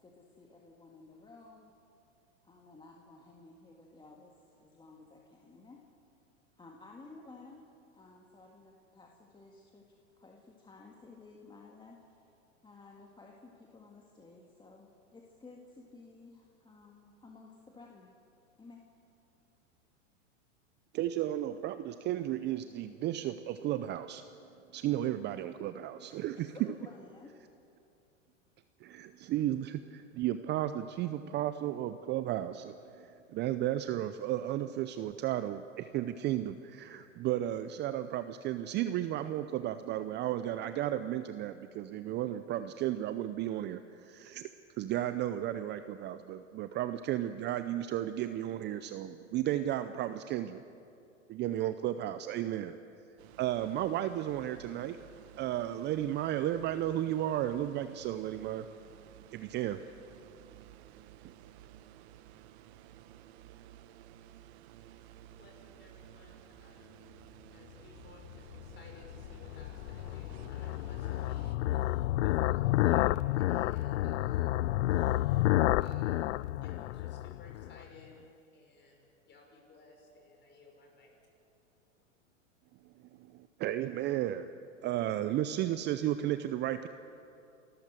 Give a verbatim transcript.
Good to see everyone in the room. Um, and I'm going to hang in here with y'all this as long as I can, amen? Um, I'm in Atlanta, um, so I've been to Pastor Jay's church quite a few times. Hey, Lady Myla. Uh, I know quite a few people on the stage, so it's good to be um, amongst the brethren. Amen. In case y'all don't know, Prophetess Kendra is the bishop of Clubhouse. She know everybody on Clubhouse. She's the apostle, the chief apostle of Clubhouse. That's that's her uh, unofficial title in the kingdom. But uh, shout out to Prophetess Kendra. She's the reason why I'm on Clubhouse, by the way. I always got I gotta mention that because if it wasn't for Prophetess Kendra, I wouldn't be on here. Because God knows I didn't like Clubhouse. But but Prophetess Kendra, God used her to get me on here. So we thank God for Prophetess Kendra for getting me on Clubhouse. Amen. Uh, my wife is on here tonight. Uh, Lady Maya, let everybody know who you are and look back yourself, Lady Maya, if you can. Amen. Uh, Miss Susan says he will connect you to the right people.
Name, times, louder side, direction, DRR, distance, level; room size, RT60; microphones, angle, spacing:
voice 1, 0.0-1.8 2.4-5.8 6.6-7.7 7.9-9.8 10.2-12.3 12.6-18.1 18.6-18.9 26.0-27.4, left 3 dB, 10° left, 0 dB, 1.9 m, -54 dB
voice 2, 20.9-24.2 24.7-26.6 28.8-44.5 44.8-50.6 51.3-52.8 53.4-55.0 55.4-58.7 59.3-59.8 83.1-86.9, right 12 dB, 30° right, 11 dB, 0.6 m, -34 dB
sound 1, 53.2-71.6, right 12 dB, 55° right, 1.1 m, -54 dB
voice 3, 65.0-67.0 67.5-82.3, left 2 dB, 25° left, 1 dB, 6.2 m, -58 dB
sound 2, 68.3-77.8, left 15 dB, 65° left, 0.5 m, -30 dB
27.5 x 14.0 x 8.0 m, 2.7 s
hypercardioid pair, 110°, 39 cm